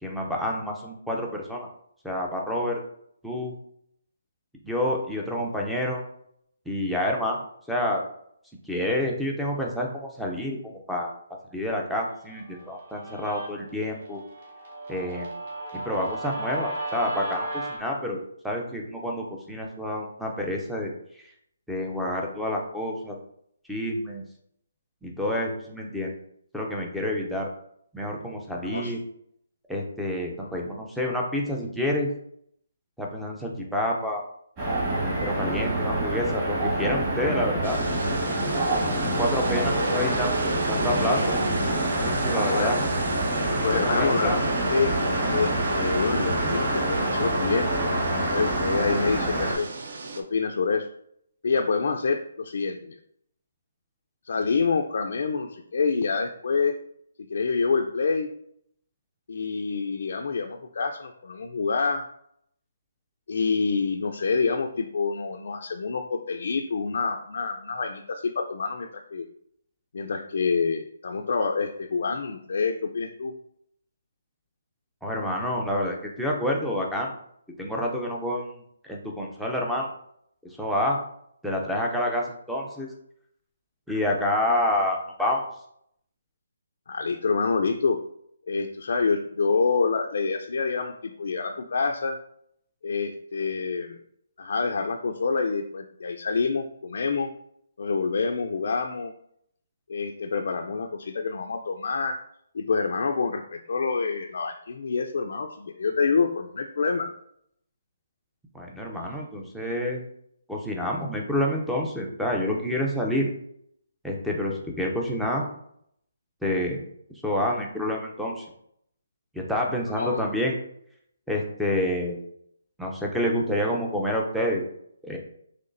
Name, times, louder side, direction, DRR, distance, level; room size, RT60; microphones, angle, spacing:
voice 1, 0.0-1.7 2.0-2.8 3.2-3.5 4.6-6.0 6.7-8.0 8.7-11.1 11.5-14.2 14.9-15.3 15.7-18.2 18.4-20.9 21.2-21.3 21.7-23.2 23.7-24.2 25.0-26.1 26.5-27.5 27.9-29.0 29.7-32.1 33.0-34.2 35.2-38.0 38.7-40.3 40.7-41.4 41.8-42.8 43.7-44.4 75.0-77.1 77.6-78.5 78.8-79.9 80.6-81.0 81.4-82.9 83.9-85.5 108.5-110.0 110.5-113.3 114.0-115.5 116.4-116.8 117.2-118.4 119.3-120.5 121.3-122.2 122.8-124.6 125.0-125.2, left 1 dB, ahead, -1 dB, 0.5 m, -28 dB
Guitar, 12.3-17.8, right 1 dB, 45° right, 1.4 m, -35 dB
voice 2, 28.6-28.9 30.4-30.5 42.5-42.7 43.6-44.9 45.3-47.7 48.3-49.7 50.2-50.9 51.4-53.0 54.3-56.7 57.3-58.3 59.3-62.0 63.3-69.3 69.9-73.3 86.9-88.0 88.5-92.2 92.8-94.0 94.4-97.3 97.8-99.1 99.9-102.2 102.5-107.1 120.0-120.2, left 4 dB, 60° left, 2 dB, 0.4 m, -27 dB
sound 1, 34.6-49.6, right 1 dB, 25° right, 1.5 m, -26 dB
sound 2, 37.6-50.2, right 3 dB, 65° right, 0.6 m, -35 dB
5.8 x 3.2 x 2.6 m, 0.71 s
hypercardioid pair, 170°, 0 cm